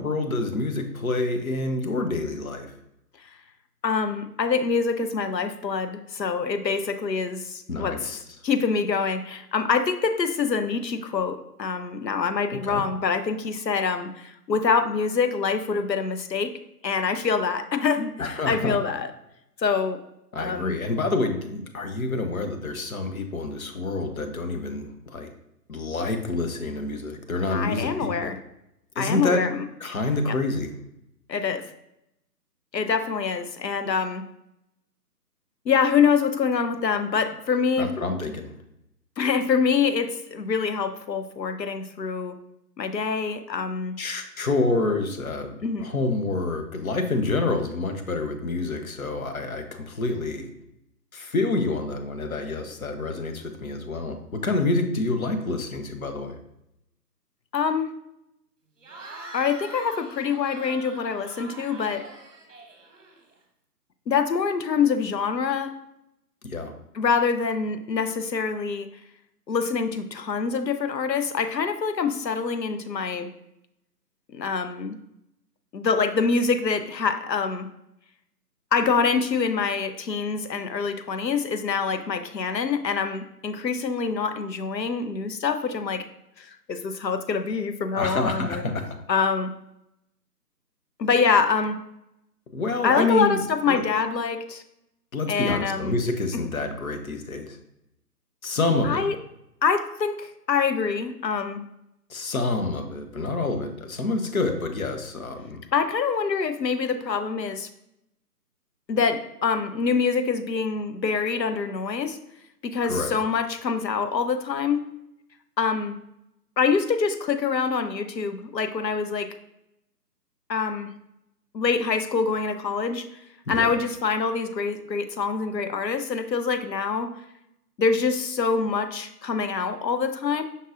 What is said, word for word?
role does music play in your daily life? Um, I think music is my lifeblood, so it basically is what's Nice. keeping me going. Um, I think that this is a Nietzsche quote. Um, now I might be Okay. wrong, but I think he said, um, "Without music, life would have been a mistake," and I feel that. I feel that. So, I agree. um, And by the way, d- are you even aware that there's some people in this world that don't even like like listening to music? They're not I music am people. aware. I Isn't am that aware. Mm, kind of yeah, crazy? it is. It definitely is, and um, yeah, who knows what's going on with them? But for That's what me, I'm thinking. for me, it's really helpful for getting through my day. Um, Ch- Chores, uh, mhm. homework, life in general is much better with music. So I, I completely feel you on that one. And that, yes, that resonates with me as well. What kind of music do you like listening to, by the way? Um, I think I have a pretty wide range of what I listen to, but that's more in terms of genre Yeah. rather than necessarily listening to tons of different artists. I kind of feel like I'm settling into my um the like the music that ha- um I got into in my teens and early twenties is now like my canon, and I'm increasingly not enjoying new stuff, which I'm like, is this how it's going to be from now on or um but yeah, um Well, I I like a lot of mean, stuff my look, dad liked, let's be and honest though, um music isn't that great these days. Some of it, I I think I agree. Um some of it, but not all of it. Some of it's good, but yes, um, I kind of wonder if maybe the problem is that um, new music is being buried under noise because so correct. much comes out all the time. Um, I used to just click around on YouTube, like when I was like um, late high school going into college, and I would Yeah. just find all these great, great songs and great artists. And it feels like now there's just so much coming out all the time.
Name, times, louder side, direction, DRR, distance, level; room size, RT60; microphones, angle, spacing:
voice 1, 0.0-2.7 7.7-8.2 12.7-12.8 18.2-18.8 20.3-25.3 25.7-28.3 29.0-29.4 29.8-30.7 37.8-38.5 44.0-50.5 51.1-56.4 66.4-66.7 87.9-89.0 92.5-93.4 93.7-93.8 95.1-97.6 98.4-99.0 102.1-105.6 112.8-113.1 123.5-123.7, left 3 dB, 60° left, 6 dB, 0.7 m, -27 dB
voice 2, 3.8-8.1 8.4-16.5 16.8-19.1 19.6-20.0 20.4-20.8 27.5-28.4 29.0-29.6 30.3-30.4 31.3-31.7 32.7-34.2 35.7-37.9 39.2-42.4 42.8-44.0 45.6-45.9 57.5-57.9 59.3-62.1 64.1-65.7 66.9-68.9 69.5-73.3 74.3-75.0 75.7-77.7 78.7-86.1 86.4-88.6 89.1-89.5 91.0-91.8 92.8-94.6 95.3-96.0 96.3-96.5 98.8-99.2 99.6-101.6 105.7-107.7 108.9-112.2 112.6-114.9 115.6-116.0 116.6-119.3 120.5-120.9 121.5-123.1 123.5-127.1 127.8-130.4, left 5 dB, 90° left, 9 dB, 0.6 m, -25 dB
Cheering / Crowd, 58.8-63.4, right 1 dB, 50° right, 0.9 m, -43 dB
5.4 x 3.8 x 2.5 m, 0.82 s
figure-of-eight pair, 150°, 49 cm